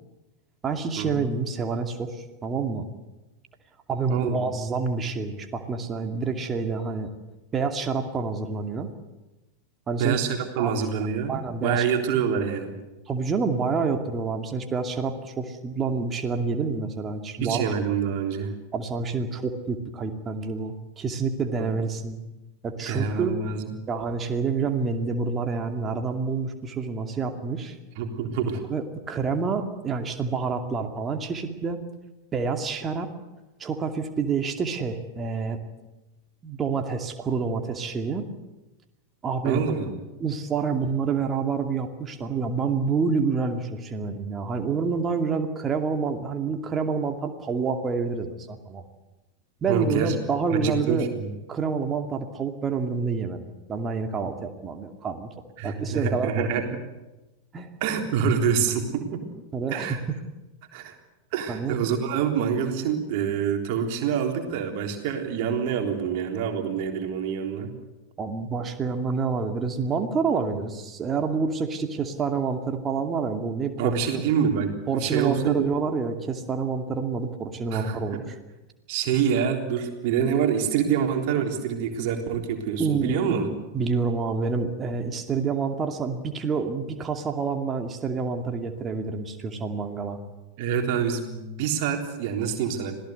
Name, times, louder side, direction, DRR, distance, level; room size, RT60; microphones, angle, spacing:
voice 1, 0.6-2.9 3.9-7.1 7.5-8.9 9.9-10.2 10.6-10.7 11.3-11.8 13.1-17.6 18.7-22.2 22.6-23.4 23.9-27.8 28.7-31.8 32.3-33.1 33.6-35.6 36.4-38.3 39.2-39.7 40.2-48.8 49.6-51.1 51.5-53.4 53.7-55.3 55.6-56.6 57.5-57.8 59.5-60.2 61.5-61.8 68.2-74.3 74.9-78.4 82.8-90.2, right 5 dB, 20° right, 5 dB, 2.5 m, -28 dB
voice 2, 4.1-4.4 10.0-12.7 17.4-18.5 21.6-21.7 22.9-23.7 28.0-28.6 39.4-39.9 49.7-50.1 50.5-51.3 55.6-56.7 57.8-59.3 59.7-60.0 60.7-60.9 61.3-67.7 73.8-75.7 77.7-78.2 78.9-83.5 90.6-93.0, right 7 dB, 45° right, 4 dB, 3.7 m, -26 dB
26.0 x 17.5 x 8.1 m, 1.1 s
figure-of-eight pair, 90°, 0 cm